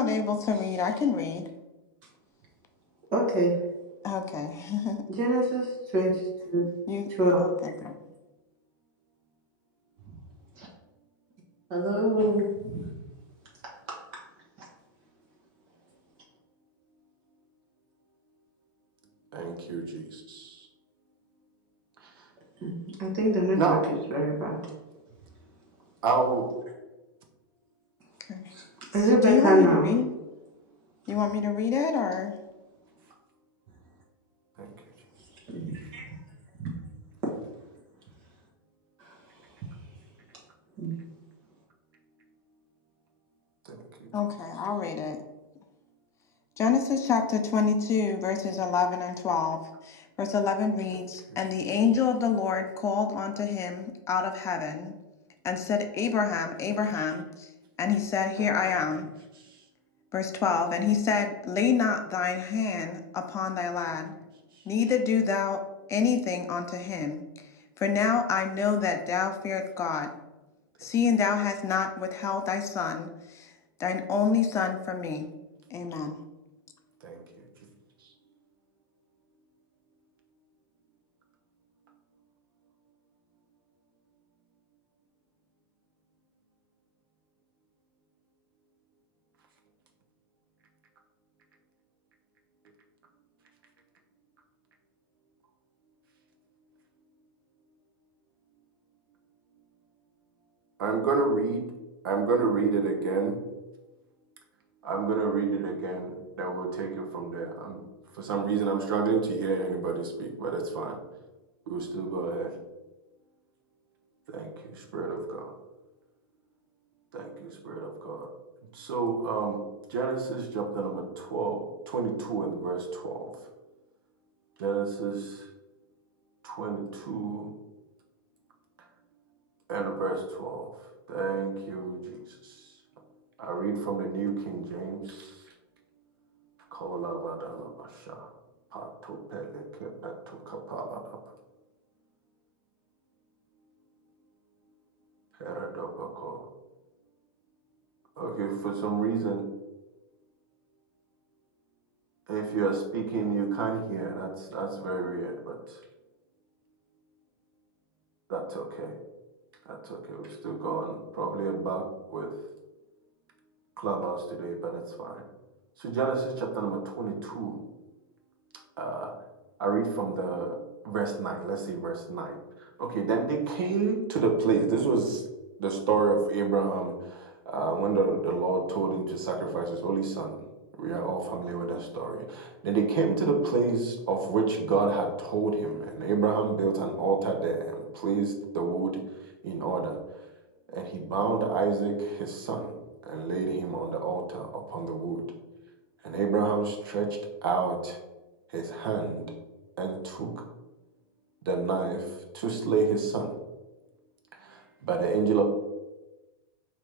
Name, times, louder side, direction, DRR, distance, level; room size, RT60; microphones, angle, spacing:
voice 1, 0.0-1.4 4.0-5.1 6.9-7.1 7.4-8.0 28.3-28.5 29.1-30.1 31.1-32.4 44.1-45.2 46.6-54.9 55.4-57.5 57.8-59.1 60.1-64.1 64.7-65.6 65.9-67.2 67.8-70.1 70.8-73.5 73.8-75.3 75.7-76.2, left 6 dB, 25° left, 6 dB, 0.4 m, -27 dB
voice 2, 3.1-3.6 5.1-6.7 7.2-7.4 10.6-10.7 11.7-12.9 14.6-14.7 22.6-23.8 24.1-24.6 28.5-28.6 28.9-29.9 35.5-36.0 36.6-36.7 40.8-41.0, right 1 dB, 45° right, -2 dB, 1.0 m, -25 dB
voice 3, 19.3-20.7 22.0-22.3 23.5-23.9 26.0-26.5 34.6-34.7 44.0-44.1 51.3-51.4 58.4-58.5 59.4-59.6 64.6-64.7 77.0-77.5 78.0-78.1 100.8-101.7 102.0-103.4 104.8-107.9 108.1-111.0 111.7-112.5 114.3-115.6 117.1-118.3 118.7-119.6 119.9-123.3 124.6-125.5 126.4-127.5 129.7-130.7 131.1-132.7 133.4-135.5 136.7-138.3 138.7-141.2 145.4-146.5 148.2-149.4 152.3-155.8 158.3-158.9 159.6-162.3 163.8-165.2 165.8-167.6 168.8-169.1 169.6-170.6 170.8-175.2 175.6-180.4 180.8-190.0 190.7-192.7 193.0-195.2 196.0-198.0 198.5-199.3 199.8-200.3 201.4-203.3 204.3-205.4, right 4 dB, 70° right, 3 dB, 0.9 m, -30 dB
4.4 x 2.9 x 3.3 m, 1.1 s
hypercardioid pair, 115°, 12 cm